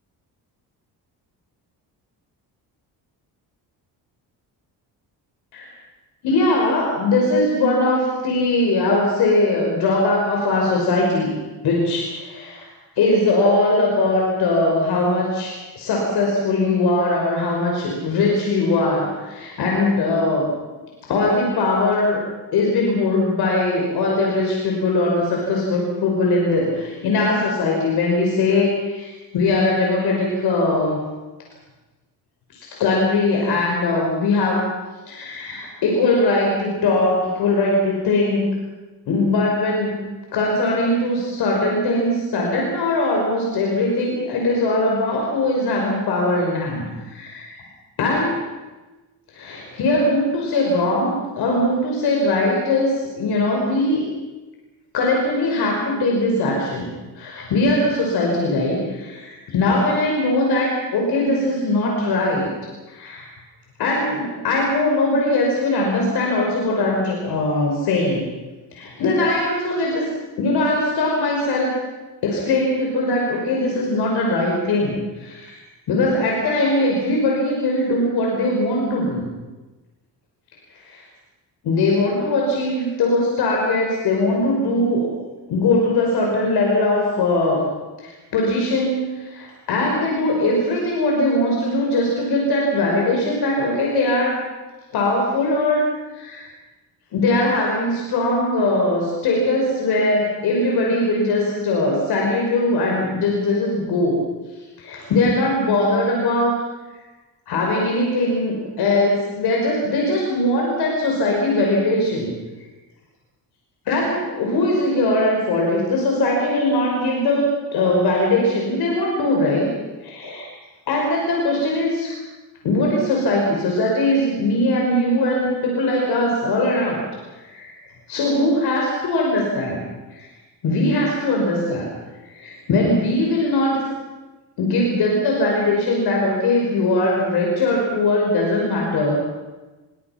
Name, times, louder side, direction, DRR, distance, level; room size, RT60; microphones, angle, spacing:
voice 1, 6.2-11.4 11.6-12.7 13.0-20.5 21.0-22.2 22.5-31.0 32.5-34.7 35.1-38.5 39.1-40.0 40.3-47.7 48.0-48.4 49.3-54.1 54.9-56.9 57.2-62.5 62.9-63.3 63.8-68.3 68.7-70.1 70.4-71.8 72.2-75.6 75.9-79.2 80.8-81.0 81.6-85.1 85.5-87.6 88.0-94.4 94.9-95.9 96.2-96.5 97.1-104.2 104.8-106.6 107.5-112.3 113.9-119.7 120.0-120.5 120.9-122.1 122.6-127.0 127.4-127.7 128.1-129.8 130.1-130.3 130.6-131.9 132.2-133.8 134.6-139.2, left 2 dB, 70° left, -1 dB, 5.8 m, -20 dB
27.5 x 24.0 x 6.0 m, 1.2 s
cardioid pair, 155°, 40 cm